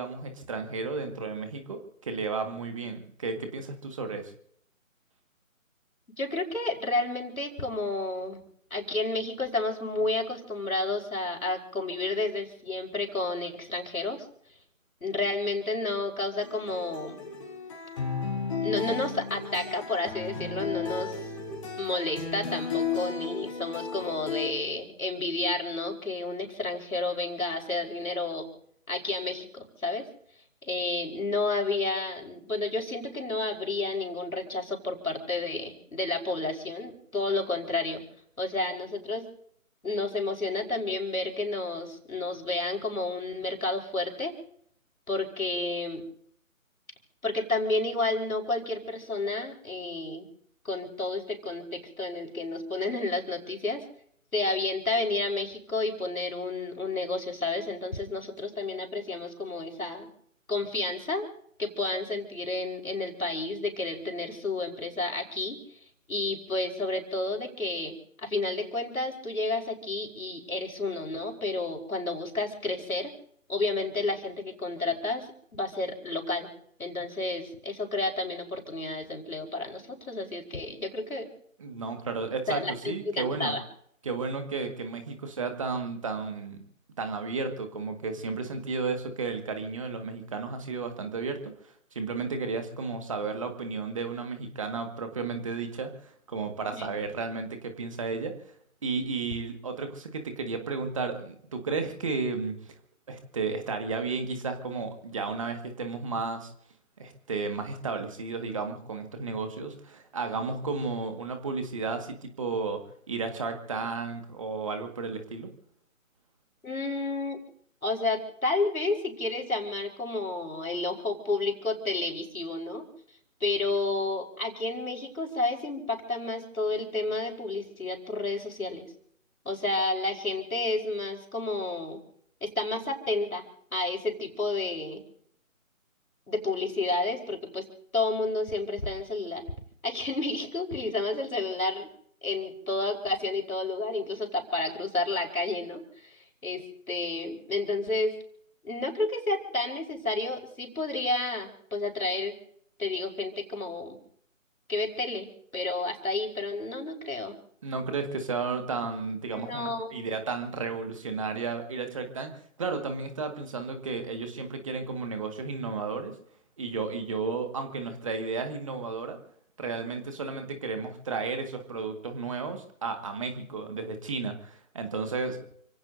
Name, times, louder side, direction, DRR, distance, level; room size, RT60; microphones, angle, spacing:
voice 1, 0.0-4.3 81.6-83.5 84.0-86.6 87.0-98.3 98.8-102.7 103.1-106.5 107.0-112.8 113.1-115.5 157.6-162.3 162.6-166.2 166.6-169.2 169.6-175.4, right 4 dB, 25° right, 6 dB, 1.7 m, -33 dB
voice 2, 6.2-8.4 8.7-14.2 15.0-17.2 18.6-21.3 21.8-28.4 28.9-30.1 30.6-38.0 38.4-39.2 39.8-44.3 45.1-46.0 47.2-50.3 50.6-53.8 54.3-60.1 60.5-61.3 61.6-65.8 66.1-67.9 68.2-73.1 73.5-76.5 76.8-81.3 82.5-83.6 96.7-96.9 116.6-117.4 117.8-122.9 123.4-128.8 129.4-132.0 132.4-133.5 133.7-135.0 136.3-137.7 137.9-139.4 139.8-141.9 142.2-148.1 148.6-152.3 152.8-154.0 154.7-155.3 155.5-157.3 159.3-160.0, left 2 dB, 80° left, 2 dB, 4.7 m, -31 dB
sound 1, 16.4-24.5, left 6 dB, 25° left, 3.2 m, -34 dB
29.5 x 17.0 x 2.7 m, 0.68 s
figure-of-eight pair, 160°, 42 cm